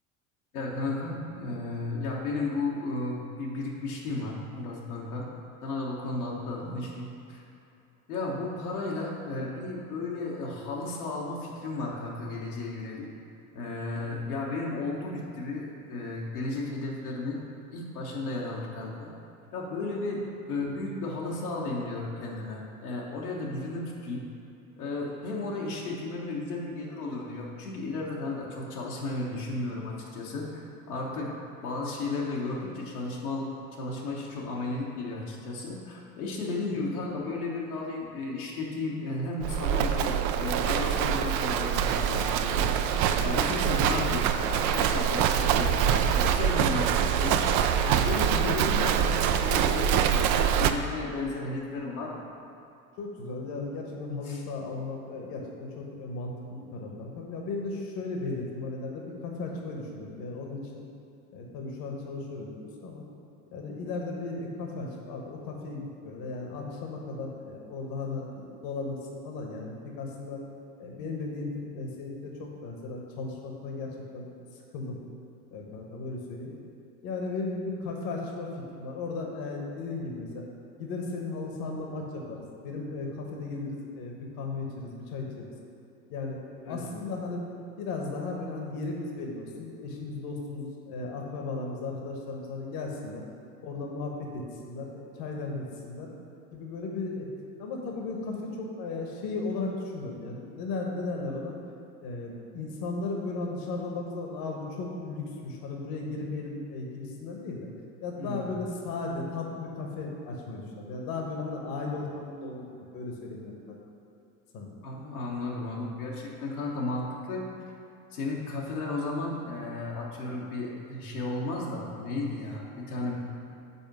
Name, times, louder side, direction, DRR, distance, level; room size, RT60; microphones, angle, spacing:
voice 1, 0.5-5.3 5.6-7.4 8.1-13.0 13.5-17.4 17.7-19.1 19.5-20.2 20.5-24.2 24.8-30.6 30.9-31.3 31.6-33.5 33.8-42.7 43.2-47.4 47.8-52.2 54.2-54.4 86.6-86.8 108.2-108.5 114.8-117.4 118.1-123.1, left 2 dB, 80° left, -4 dB, 1.2 m, -34 dB
Livestock farm animals working animals, 39.4-50.7, right 8 dB, 45° right, 0.4 m, -25 dB
voice 2, 53.0-60.8 61.3-63.0 63.5-69.0 69.2-70.4 70.8-74.3 74.7-75.0 75.5-76.5 77.0-80.4 80.8-85.5 86.1-86.4 86.7-93.2 93.6-96.1 96.5-97.3 97.6-101.6 102.0-107.7 108.0-113.8 114.5-114.7, left 3 dB, 55° left, 0 dB, 1.1 m, -36 dB
5.5 x 4.3 x 6.0 m, 2.7 s
hypercardioid pair, 70°, 43 cm